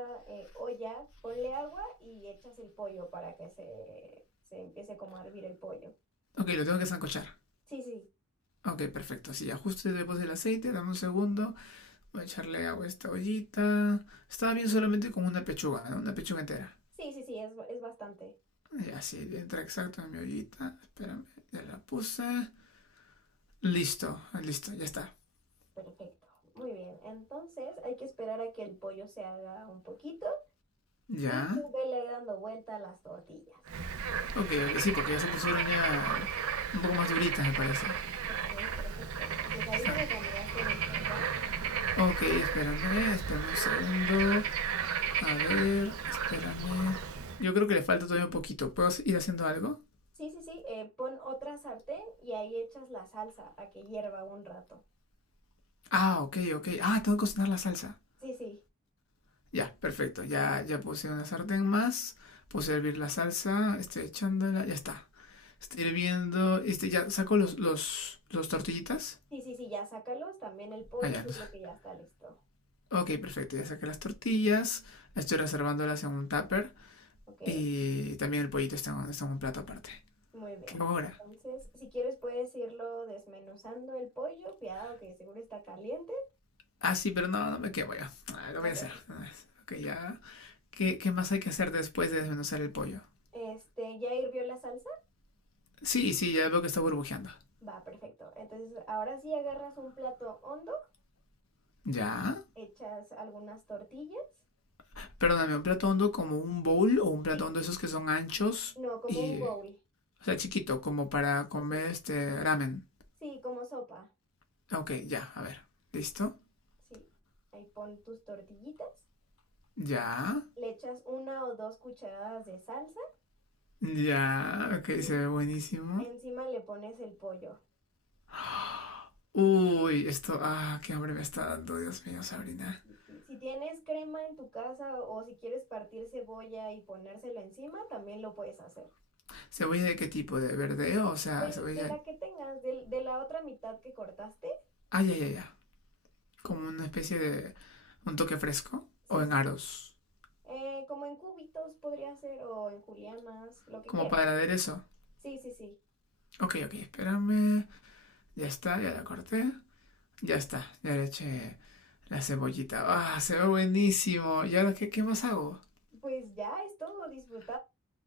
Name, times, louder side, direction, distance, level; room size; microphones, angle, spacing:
voice 1, 0.0-4.1 4.5-5.9 7.7-8.0 17.0-18.3 25.8-30.4 31.3-33.6 38.3-41.3 50.2-54.8 58.2-58.6 69.3-72.4 77.4-77.6 80.3-80.8 81.2-86.3 88.6-89.0 93.3-95.0 97.6-100.9 102.6-104.3 107.3-107.5 108.8-109.8 111.3-111.8 113.2-114.1 116.9-117.0 117.5-118.9 120.6-123.1 124.9-125.3 126.0-127.6 132.6-138.9 141.4-144.6 149.1-149.3 150.4-154.2 155.2-155.7 166.0-167.6, right 2 dB, 5° left, 2.8 m, -41 dB
voice 2, 6.4-7.3 8.6-14.0 14.4-16.7 18.7-21.2 21.5-22.5 23.6-25.1 31.1-31.6 34.3-38.0 39.9-40.0 42.0-44.4 45.2-47.0 47.4-49.8 55.9-57.9 59.5-65.0 65.3-69.1 71.0-71.4 72.9-76.9 77.5-80.0 80.7-81.2 86.8-89.4 89.7-93.0 95.8-97.4 101.8-102.4 105.0-108.7 109.1-109.5 110.2-112.8 114.7-115.6 115.9-116.3 119.8-120.4 123.8-126.0 128.3-129.1 129.3-132.8 139.3-141.9 144.9-145.5 146.4-147.8 148.0-148.8 149.1-149.9 153.9-154.8 156.4-157.6 158.4-159.6 160.2-161.5 162.1-165.6, left 3 dB, 70° left, 1.1 m, -31 dB
Bird / Frog, 33.7-47.4, right 7 dB, 85° right, 0.5 m, -34 dB
6.2 x 3.5 x 2.3 m
head